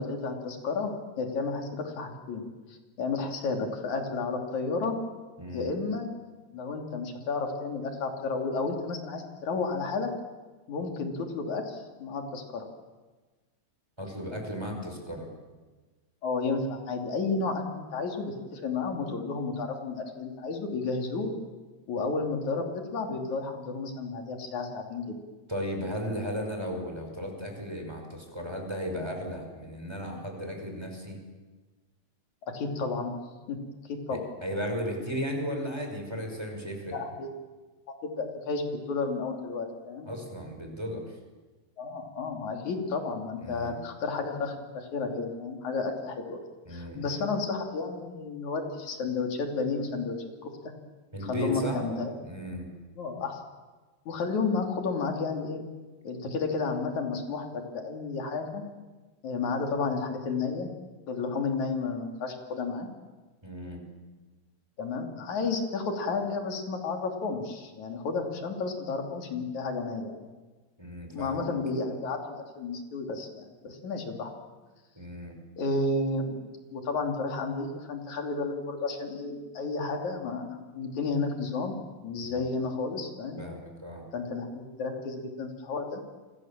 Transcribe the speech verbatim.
تدفع التذكرة يا تعمل حسابك في حاجتين. اعمل حسابك في أكل على الطيارة، يا امم إما لو أنت مش هتعرف تعمل أكل على الطيارة أو أو أنت مثلا عايز تروق على حالك، ممكن تطلب أكل مع التذكرة. اطلب اكل مع التذكره. اه ينفع عادي، أي نوع أكل أنت عايزه بتتفق معاهم وتقول لهم وتعرفهم الأكل اللي أنت عايزه بيجهزوه، وأول ما الطيارة بتطلع بيبدأوا يحضروه مثلا بعدها بساعة ساعتين كده. طيب هل هل انا لو لو طلبت اكل مع التذكره، هل ده هيبقى اغلى من ان انا احضر اكل بنفسي؟ أكيد طبعا. أكيد هي- طبعا. هيبقى اغلى بكتير يعني، ولا عادي فرق السعر مش لا هيفرق؟ هت- هتبدأ تكايش بالدولار من أول دلوقتي، فاهم؟ اصلا بالدولار؟ اه اه اكيد طبعا، ما انت امم هتختار حاجه فاخ- فاخره كده، فاهم؟ حاجه اكل حلوه كده. بس انا امم انصحك يعني نودي في السندوتشات بانيه وسندوتشات كفته، من خلي البيت امك صح؟ تعملها لك. امم اه احسن. وخليهم معاك، خدهم معاك يعني ايه، انت كده كده عامه مسموح لك باي حاجه، آه، ما عدا طبعا الحاجات النيه. اللحوم النايمه ما ينفعش تاخدها معاك. امم تمام، عايز تاخد حاجه بس ما تعرفهمش، يعني خدها في الشنطه بس ما تعرفهمش ان في حاجه نيه. امم عامة بي فاهمك. يعني بيعدوا الأكل المستوي بس، يعني بس ماشي براحتك. امم إيه. وطبعا انت رايح امريكا، فانت خلي بالك برضه عشان ايه اي حاجه، ما الدنيا هناك نظام مش امم زي هنا خالص، فاهم؟ فاهمك اه. فانت محتاج تركز جدا في الحوار ده.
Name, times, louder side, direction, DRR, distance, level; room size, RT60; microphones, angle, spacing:
voice 1, 0.0-5.0 5.5-6.1 6.5-10.1 10.7-12.7 16.2-21.3 21.9-22.6 22.9-25.0 32.5-33.1 33.5-33.6 33.8-34.3 36.9-37.3 37.9-40.1 41.8-46.4 46.7-50.2 50.4-50.5 51.2-52.1 52.9-53.4 54.1-55.6 56.0-58.6 59.2-60.7 61.1-62.9 64.8-70.2 71.1-74.3 75.6-81.8 82.0-83.4 84.1-86.0, left 4 dB, 75° left, 3 dB, 4.3 m, -32 dB
voice 2, 5.4-5.7 14.0-15.3 25.5-31.2 34.1-37.0 40.0-41.2 43.4-43.8 46.6-47.3 51.1-51.8 52.2-52.7 63.4-63.8 70.8-71.4 75.0-75.4 82.2-82.5 83.4-84.1, equal, 10° right, 2 dB, 5.7 m, -35 dB
29.5 x 25.5 x 7.5 m, 1.3 s
omnidirectional pair, 3.3 m